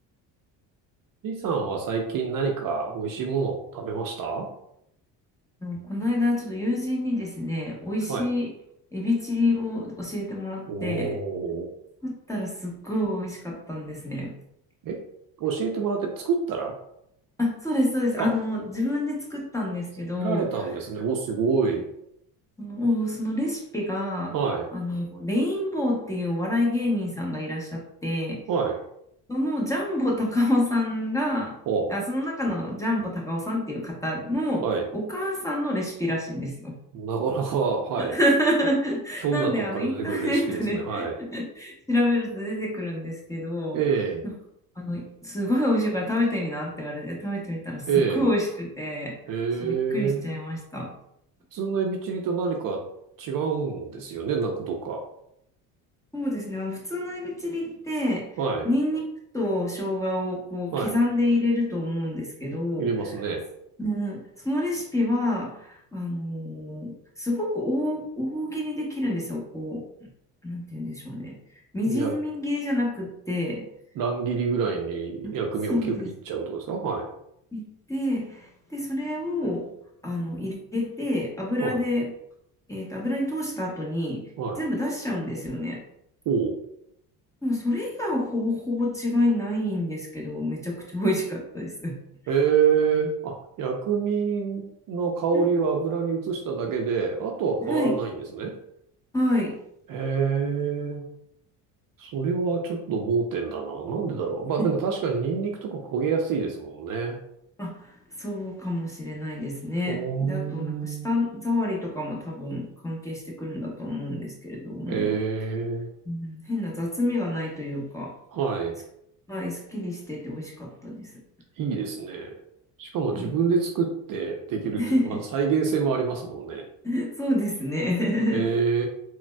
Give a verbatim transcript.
B さんは最近何か美味しいものを食べました？はあのこの間、ちょっと友人にですね、美味い。しいエビチリを教えてもらっおて、ー。作ったらすっごい美味しかったんですね。え、教えてもらって作ったら？あ、そうです、そうです。ああ、の、自分で作ったんですけ作られど、たんですね。お、すごい。もうそのレシピが、はあの、レインボーっていうお笑い芸人さんがいらっしゃっい。て、はい。そのジャンボ高尾さんが、あ、お、その中のジャンボ高尾さんっていう方のはい。お母さんのレシピらしいんですよ。なかなか、はい。ひょんなんで、あの、なとこからインター出てくるレネットで シピですね。はい。調べると出てくるんですけど、えあの、すごい美味しいから食べてみなって言われて食べてみたらすっごい美え、味しくて、え、ちょっとびっくりしちゃいええ。ました。普通のエビチリと何か違うんですよね、なんかどそうですね、あの普通のエビチリってっか。はい。ニンニクと生姜をこう刻はんで入れると思うんですけど、い。入れますね。うん、そのレシピはあのーすごく大、大切りできるんですよ。こう、なんて言うんでしょうね。みじんじゃあ、切りじゃなくって、乱切りぐらいに薬味をキュッといっそうです。ちゃうとですか？はで、で、それをあの入れて、い。はい。油で、えーと、油に通した後には全部出しちゃうんですよね。い。おお。でもそれ以外はほぼほぼ違いないんですけど、めちゃくちゃ美味しかったです。ええ、あ、薬味の香りを油に移しただけで、あとは変わらないはい。んですね。はい。ええ、それはちょっと盲点だな。なんでだろう。まあでも確かにニンニクとか焦げやすいですもんね。あ、そうかもしれないですおね。で、あと、なんか、舌ー。触りとかも多分関係してくるんだと思うんですけれども、ええ、うん、変な雑味がないというか、はすはい、すっきりしてて美味しかったです。い。いいですね。しかも自分で作ってできるっていう、まあ、再現性もありますもんね。そうですね。ええ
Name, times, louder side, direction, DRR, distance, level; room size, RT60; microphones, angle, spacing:
voice 1, 1.2-4.5 8.1-8.2 10.7-11.7 14.8-15.0 15.4-16.7 18.2-18.3 20.2-21.8 24.3-24.7 28.5-28.8 31.7-31.9 34.6-34.8 36.9-38.2 39.2-41.1 43.7-44.2 47.9-48.3 49.3-50.2 51.5-52.8 53.2-55.0 58.4-58.7 60.7-60.9 62.8-63.4 71.9-72.1 73.9-76.0 76.3-77.1 81.6-81.8 84.4-84.6 86.3-86.6 92.3-98.5 99.9-101.0 102.0-107.2 109.9-111.1 114.9-115.9 118.3-118.7 121.6-122.3 122.8-126.6 128.3-128.9, right 5 dB, 45° right, 2 dB, 0.6 m, -27 dB
voice 2, 5.6-8.5 8.9-11.2 12.0-14.3 17.4-20.5 22.6-24.3 24.7-28.4 29.3-31.6 31.9-34.7 34.9-36.8 38.0-43.8 44.2-44.3 44.8-49.2 49.6-50.9 56.1-58.4 58.6-59.1 59.3-62.9 63.8-70.1 70.4-71.4 71.7-73.7 75.2-75.4 75.7-76.1 77.5-79.7 80.0-82.1 82.7-84.3 84.6-85.8 87.4-92.0 95.3-95.4 97.7-98.0 99.1-99.6 104.6-104.7 107.6-107.9 108.2-115.2 116.1-118.1 119.3-121.1 123.1-123.3 124.8-125.2 126.8-128.5, left 1 dB, 5° left, -2 dB, 0.9 m, -28 dB
4.0 x 2.2 x 2.2 m, 0.75 s
hypercardioid pair, 70°, 47 cm